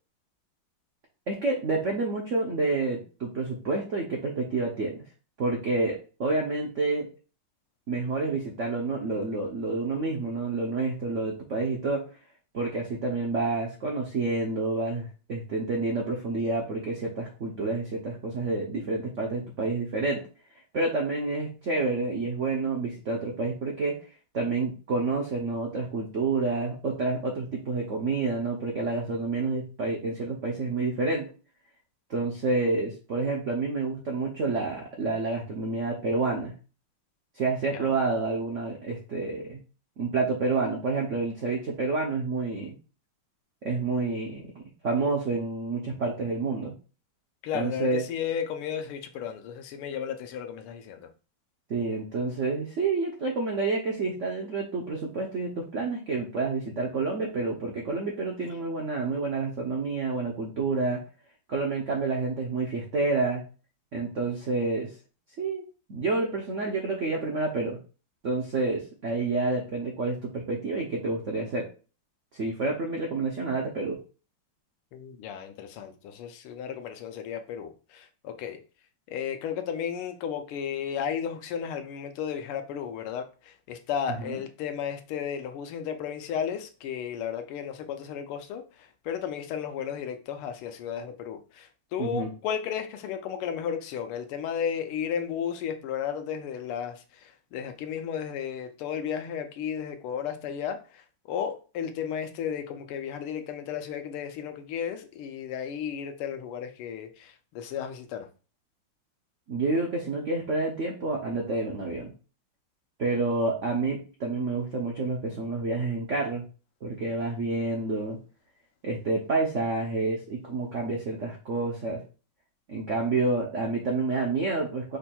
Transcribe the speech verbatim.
Es que depende mucho de tu presupuesto y qué perspectiva tienes, porque obviamente mejor es visitar lo, no- lo, lo, lo de uno mismo, ¿no? Lo nuestro, lo de tu país y todo, porque así también vas conociendo, vas este, entendiendo a profundidad por qué ciertas culturas y ciertas cosas de diferentes partes de tu país es diferente. Pero también es chévere y es bueno visitar otro país porque también conoces, ¿no? Otras culturas, otras, otros tipos de comida, ¿no? Porque la gastronomía en, los pa- en ciertos países es muy diferente. Entonces, por ejemplo, a mí me gusta mucho la, la, la gastronomía peruana. Si has, si has Ya. probado alguna, este, un plato peruano, por ejemplo, el ceviche peruano es muy, es muy famoso en muchas partes del mundo. Claro, la verdad que sí Entonces, he comido el ceviche peruano, entonces sí me llama la atención lo que me estás diciendo. sí, entonces, sí, yo te recomendaría que si está dentro de tu presupuesto y de tus planes, que puedas visitar Colombia, pero porque Colombia y Perú tienen muy buena, muy buena gastronomía, buena cultura. Colombia, en cambio, la gente es muy fiestera. Entonces, sí, yo, el personal, yo creo que iría primero a Perú. Entonces, ahí ya depende cuál es tu perspectiva y qué te gustaría hacer. Si fuera por mi recomendación, andate a Perú. Ya, interesante. Entonces, una recomendación sería Perú. Ok. Eh, creo que también como que hay dos opciones al momento de viajar a Perú, ¿verdad? Está Ujú. el tema este de los buses interprovinciales, que la verdad que no sé cuánto será el costo, pero también están los vuelos directos hacia ciudades de Perú. ¿Tú Ujú. cuál crees que sería como que la mejor opción? ¿El tema de ir en bus y explorar desde las, desde aquí mismo, desde todo el viaje aquí, desde Ecuador hasta allá? O el tema este de como que viajar directamente a la ciudad de destino que quieres y de ahí irte a los lugares que deseas visitar. Yo digo que si no quieres perder tiempo, andate en un avión. Pero a mí también me gustan mucho los que son los viajes en carro, porque vas viendo este, paisajes y cómo cambia ciertas cosas. En cambio, a mí también me da miedo, pues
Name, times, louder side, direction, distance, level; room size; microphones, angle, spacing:
voice 1, 1.3-4.9 5.4-7.1 7.9-12.1 12.5-20.2 20.7-24.0 24.3-31.3 32.1-36.5 37.3-39.6 40.0-42.7 43.6-44.5 44.8-46.8 47.5-48.0 51.7-61.0 61.5-63.4 63.9-64.9 65.4-65.6 65.9-67.8 68.2-71.6 72.3-74.0 84.1-84.4 92.0-92.3 109.5-112.1 113.0-116.4 116.8-118.2 118.8-122.0 122.7-125.0, right 3 dB, 75° right, 0.6 m, -29 dB
voice 2, 47.4-51.1 74.9-78.6 79.1-108.3, left 8 dB, 90° left, 1.6 m, -34 dB
5.4 x 2.3 x 4.2 m
omnidirectional pair, 2.3 m